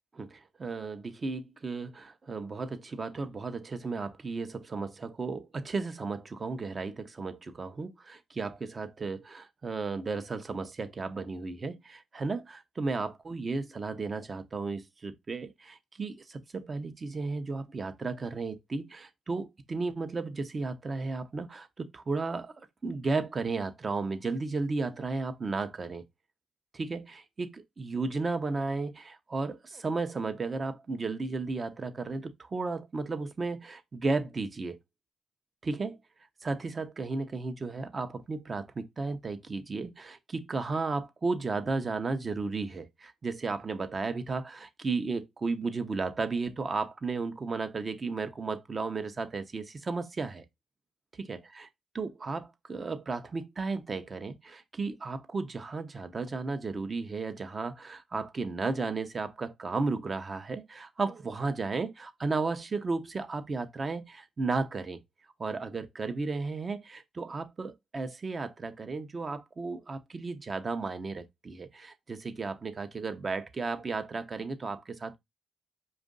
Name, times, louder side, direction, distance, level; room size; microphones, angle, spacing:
voice 1, 0.1-26.0 26.7-34.8 35.6-36.0 36.4-50.4 51.2-51.7 51.9-65.0 65.4-75.2, right 3 dB, 40° right, 0.8 m, -34 dB
5.2 x 2.6 x 3.8 m
supercardioid pair, 50°, 0 cm